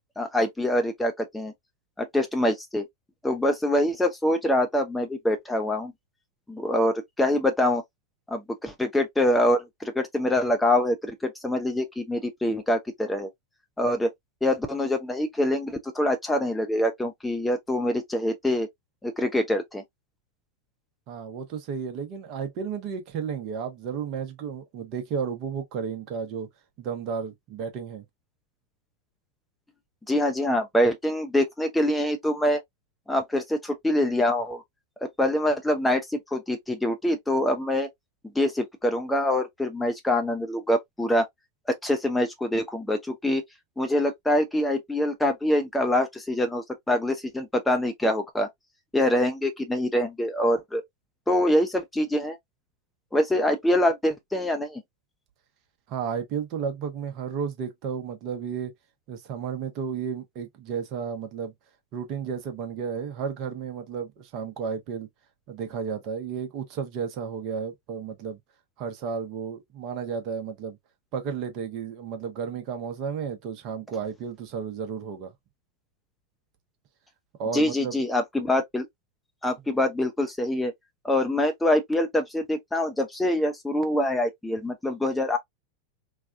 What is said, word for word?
IP और ये क्या कहते हैं, अ, टेस्ट मैच से। तो बस वही सब सोच रहा था, मैं भी बैठा हुआ हूँ। और क्या ही बताऊं, अब क्रिकेट और क्रिकेट से मेरा लगाव है। क्रिकेट समझ लीजिए कि मेरी प्रेमिका की तरह है। और यह दोनों जब नहीं खेलेंगे तो थोड़ा अच्छा नहीं लगेगा, क्योंकि यह तो मेरे चहेते क्रिकेटर थे। हाँ वो तो सही है, लेकिन आईपीएल में तो ये खेलेंगे, आप जरूर मैच को देखें और उपभोग करें इनका जो दमदार बैटिंग है। जी हाँ, जी हाँ, बैटिंग देखने के लिए ही तो मैं अ, फिर से छुट्टी ले लिया हूँ। पहले मतलब नाइट शिफ्ट होती थी ड्यूटी, तो अब मैं डे शिफ्ट करूंगा और फिर मैच का आनंद लूंगा पूरा। अच्छे से मैच को देखूंगा, क्योंकि मुझे लगता है कि आईपीएल का भी इनका लास्ट सीजन हो सकता है। अगले सीजन पता नहीं क्या होगा, यह रहेंगे कि नहीं रहेंगे। और तो यही सब चीजें हैं। वैसे आईपीएल आप देखते हैं या नहीं? हाँ आईपीएल तो लगभग मैं हर रोज देखता हूँ, मतलब ये समर में तो ये एक जैसा मतलब रूटीन जैसे बन गया है, हर घर में मतलब शाम को आईपीएल देखा जाता है। ये एक उत्सव जैसा हो गया है, प- मतलब हर साल वो माना जाता है, मतलब पकड़ लेते हैं कि मतलब गर्मी का मौसम है तो शाम को आईपीएल तो सर जरूर होगा। और जी जी मतलब जी, आपकी बात बिल, आपकी बात बिल्कुल सही है। और मैं तो आईपीएल तब से देखता हूँ जब से यह शुरू हुआ है। आईपीएल मतलब दो हज़ार आठ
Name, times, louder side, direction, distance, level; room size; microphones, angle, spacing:
voice 1, 0.2-1.5 2.0-2.8 3.2-5.9 6.5-7.8 8.3-13.3 13.8-14.1 14.4-18.7 19.0-19.8 30.1-32.6 33.1-34.6 35.2-37.9 38.3-41.2 41.8-43.4 43.8-48.5 48.9-50.8 51.3-52.4 53.1-54.8 77.5-78.9 79.4-80.7 81.0-85.4, left 1 dB, 5° left, 0.6 m, -25 dB
voice 2, 21.1-26.5 26.8-28.0 55.9-58.7 59.1-61.5 61.9-65.1 65.5-68.4 68.8-70.8 71.1-75.3 77.4-78.0, right 6 dB, 40° right, 0.9 m, -33 dB
3.3 x 2.3 x 2.4 m
figure-of-eight pair, 90°, 0 cm